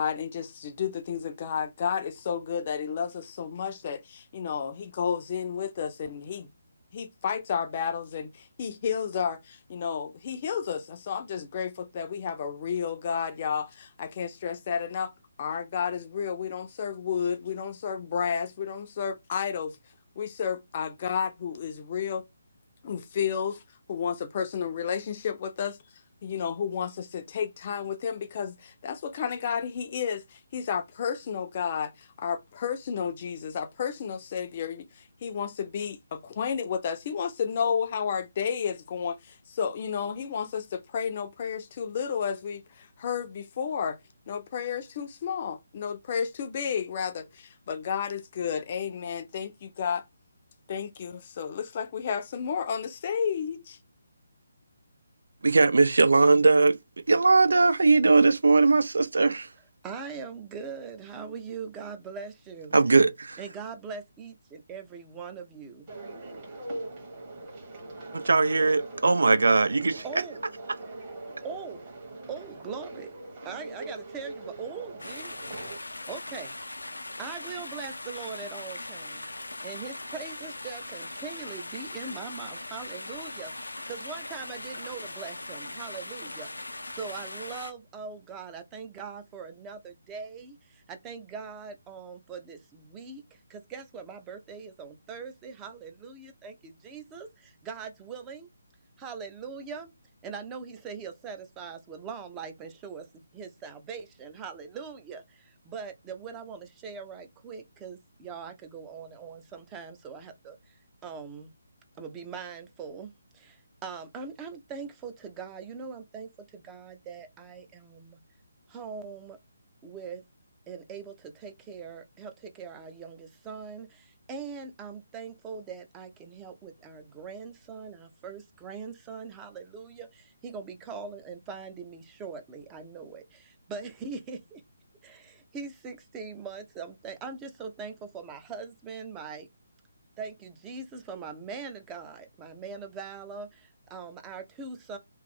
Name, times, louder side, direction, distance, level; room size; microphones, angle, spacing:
voice 1, 0.0-6.5 6.9-15.1 15.4-19.8 20.2-22.2 22.8-23.6 23.9-25.8 26.2-44.0 44.3-50.0 50.7-53.8, left 7 dB, 40° left, 0.5 m, -31 dB
voice 2, 55.4-56.8 57.1-59.5 62.7-63.4 68.1-70.0, right 3 dB, 70° right, 0.3 m, -20 dB
voice 3, 59.8-62.8 63.4-65.9 70.0-70.4 71.4-71.9 72.3-73.1 73.4-75.6 75.9-76.6 77.2-79.3 79.6-98.5 99.0-99.9 100.2-111.5 112.0-118.2 118.7-119.4 119.8-120.2 120.7-134.6 135.0-139.5 140.2-145.0, right 5 dB, 15° right, 0.6 m, -41 dB
sound 1, 65.9-75.8, right 2 dB, 30° right, 1.3 m, -41 dB
sound 2, 75.0-87.7, left 2 dB, 85° left, 0.5 m, -40 dB
3.0 x 2.0 x 3.6 m
figure-of-eight pair, 150°, 0 cm